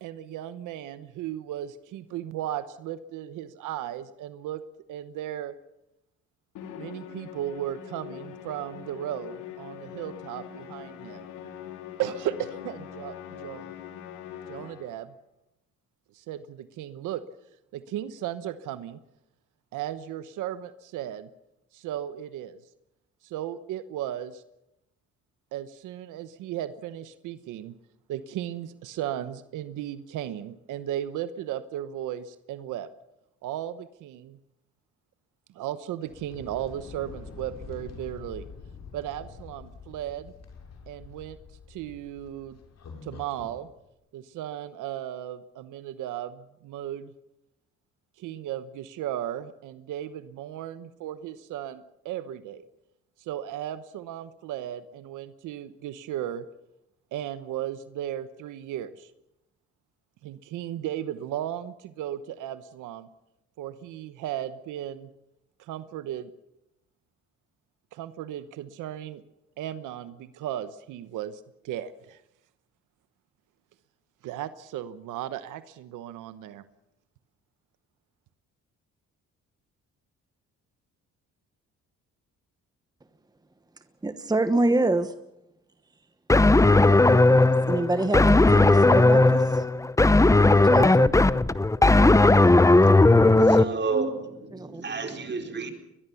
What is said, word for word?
And the young man who was keeping watch lifted his eyes and looked, and there many people were coming from the road on the hilltop behind him. Jonadab said to the king, "Look, the king's sons are coming, as your servant said, so it is." So it was, as soon as he had finished speaking, the king's sons indeed came, and they lifted up their voice and wept. All the king, also the king and all the servants wept very bitterly. But Absalom fled and went to Tamal, the son of Aminadab, Mod, king of Geshur, and David mourned for his son every day. So Absalom fled and went to Geshur, and was there three years. And King David longed to go to Absalom, for he had been comforted, comforted concerning Amnon, because he was dead. That's a lot of action going on there. It certainly is. Does anybody have anything to say about this? So, as you was reading,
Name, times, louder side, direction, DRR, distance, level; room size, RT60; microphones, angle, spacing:
voice 1, 0.0-4.6 4.9-5.5 6.8-11.2 12.0-13.8 14.5-15.1 16.1-17.2 17.7-19.0 19.7-21.3 21.7-22.6 23.2-24.4 25.5-27.7 28.1-32.9 33.4-34.4 35.5-38.5 38.9-40.3 40.9-41.4 41.7-42.6 43.0-43.7 44.1-47.1 48.2-52.6 53.2-56.4 57.1-59.1 60.2-63.1 63.6-65.1 65.6-66.3 67.9-69.2 69.6-72.2 74.2-76.6, right 11 dB, 90° right, 13 dB, 1.1 m, -35 dB
Musical instrument, 6.5-15.1, left 10 dB, 90° left, 2.8 m, -42 dB
sound 1, 36.0-43.6, left 5 dB, 60° left, 6.0 m, -45 dB
voice 2, 84.0-85.1 86.9-87.1 87.7-89.6 90.6-91.1 94.5-94.8, right 2 dB, 15° right, 10 dB, 1.2 m, -26 dB
sound 2, 86.3-93.6, left 2 dB, 10° left, 0.8 m, -17 dB
voice 3, 93.2-95.7, right 4 dB, 35° right, 6 dB, 4.5 m, -31 dB
22.5 x 21.0 x 7.0 m, 0.88 s
cardioid pair, 90°, 30 cm